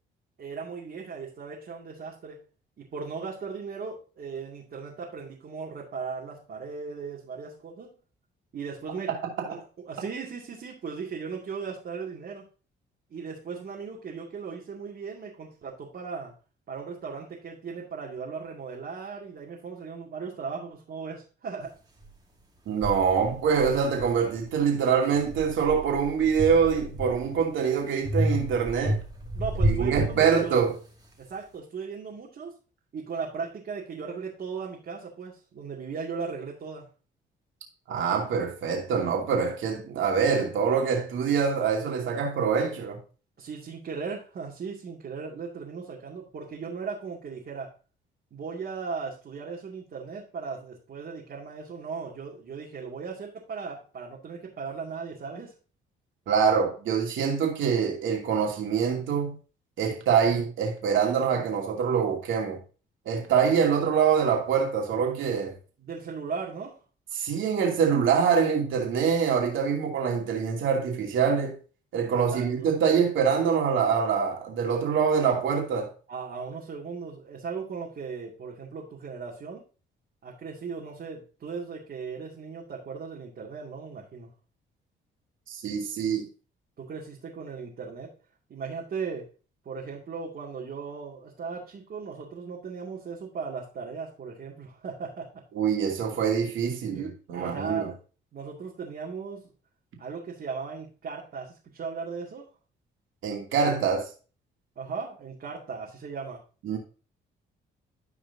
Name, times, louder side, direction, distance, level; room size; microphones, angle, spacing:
voice 1, 0.4-2.4 2.8-7.9 8.5-9.2 9.5-12.4 13.1-16.3 16.7-21.7 29.3-30.6 31.3-32.5 32.9-36.9 43.4-47.7 48.3-55.5 65.8-66.8 72.1-72.7 76.1-79.6 80.2-84.3 86.8-88.1 88.5-89.2 89.7-95.3 96.8-98.0 98.3-99.4 100.0-102.5 104.8-106.4, right 5 dB, 55° right, 2.3 m, -37 dB
voice 2, 9.1-9.5 22.7-29.0 29.6-30.8 37.9-43.0 56.3-59.3 59.8-62.6 63.1-65.5 67.1-71.5 71.9-75.9 85.5-86.3 95.5-97.9 103.2-104.1 106.6-106.8, right 6 dB, 80° right, 2.7 m, -25 dB
sound 1, 22.0-22.1 22.8-24.7 25.1-27.5 28.1-30.8, right 1 dB, 20° right, 2.2 m, -31 dB
14.0 x 4.9 x 2.7 m
cardioid pair, 90°, 20 cm